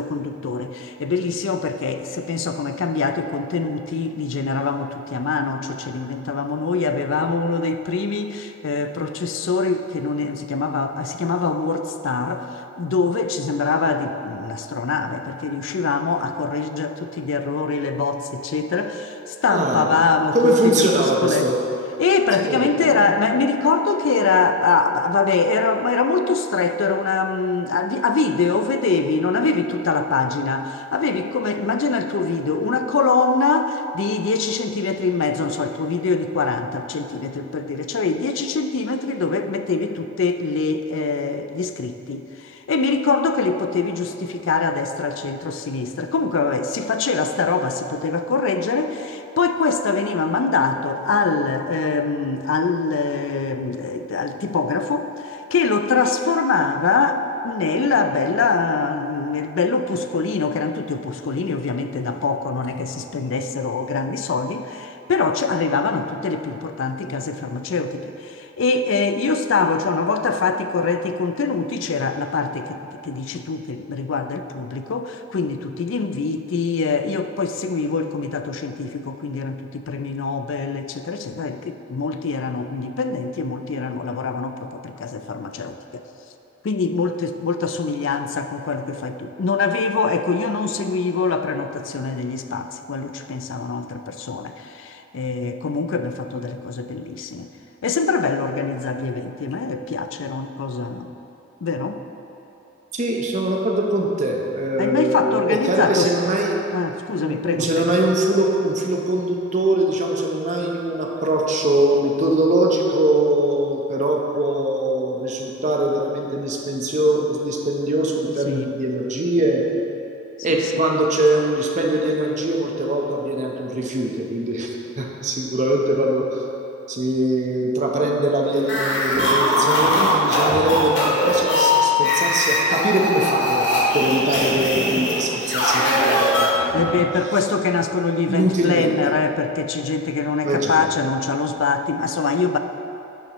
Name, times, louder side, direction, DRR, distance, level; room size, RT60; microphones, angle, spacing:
voice 1, 0.0-21.5 22.0-86.0 86.6-97.5 97.8-101.1 101.6-102.0 104.8-106.1 106.7-107.9 118.5-118.7 120.5-120.8 136.7-142.6, left 4 dB, 85° left, 8 dB, 0.4 m, -23 dB
voice 2, 19.5-19.9 20.3-21.6 22.4-23.0 102.9-106.6 107.2-119.6 120.4-126.4 126.9-136.5 138.3-138.9 140.4-140.8, right 1 dB, 40° right, 0 dB, 0.8 m, -22 dB
sound 1, 128.6-136.9, left 1 dB, 65° left, 2.0 m, -20 dB
10.5 x 7.1 x 3.0 m, 2.9 s
head